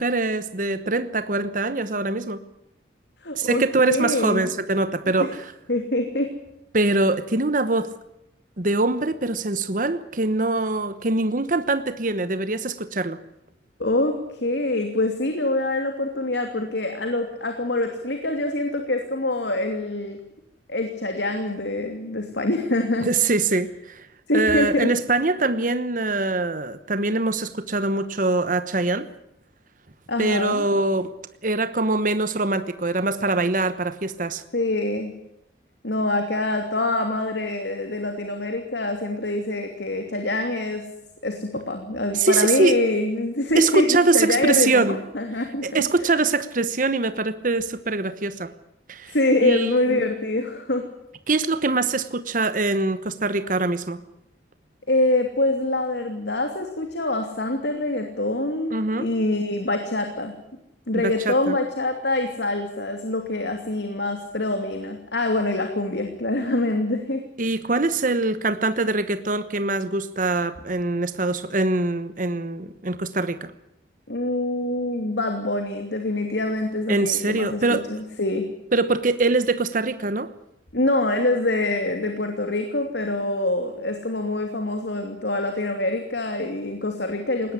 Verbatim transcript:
eres de treinta, cuarenta años ahora mismo. Sé que tú Ok. eres más joven, se te nota, pero, pero tiene una voz de hombre, pero sensual, que no, que ningún cantante tiene. Deberías escucharlo. Ok, pues sí, le voy a dar la oportunidad porque a, lo, a como lo explicas yo siento que es como el, el Chayanne de, de España. Sí, sí. Eh, en Sí. España también, eh, también hemos escuchado mucho a Chayanne, Ajá, pero era como menos romántico, era más para bailar, para fiestas. sí. No, acá toda madre de Latinoamérica siempre dice que Chayanne es, es su papá. Ah, Sí, Para sí, sí. mí, He sí, escuchado esa Chayanne es mi expresión. papá. He escuchado esa expresión y me parece súper graciosa. Sí, es muy ¿Y divertido. qué es lo que más se escucha en Costa Rica ahora mismo? Eh, pues la verdad se escucha bastante reggaetón Ujú. y bachata. Reggaetón, Bachata. bachata y salsa es lo que así más predomina. Ah, bueno, y la cumbia, claramente. ¿Y cuál es el cantante de reggaetón que más gusta en Estados, en, en, en Costa Rica? Mm, Bad Bunny, definitivamente es ¿En así el que más serio? Pero, escucho. Sí. pero porque él es de Costa Rica, ¿no? No, él es de, de Puerto Rico, pero es como muy famoso en toda Latinoamérica y en Costa Rica yo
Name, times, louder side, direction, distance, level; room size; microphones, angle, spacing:
voice 1, 0.0-2.4 3.3-5.5 6.7-7.9 8.6-13.2 23.0-24.1 24.3-29.1 30.2-31.1 31.4-34.4 42.1-42.8 43.6-45.0 45.6-48.5 48.9-49.1 49.4-50.0 51.3-54.0 58.7-59.1 60.9-61.6 67.4-73.5 76.9-77.9 78.7-80.3, right 3 dB, 45° right, 1.1 m, -23 dB
voice 2, 3.2-4.5 5.2-5.3 5.7-6.3 13.8-20.2 20.7-23.1 24.3-24.9 30.1-30.6 34.5-35.1 35.8-40.8 41.2-44.8 45.1-45.7 46.0-46.1 49.1-50.8 54.9-60.3 60.9-67.2 74.1-78.5 80.7-87.5, left 2 dB, 70° left, 2.9 m, -25 dB
20.5 x 18.5 x 9.9 m
head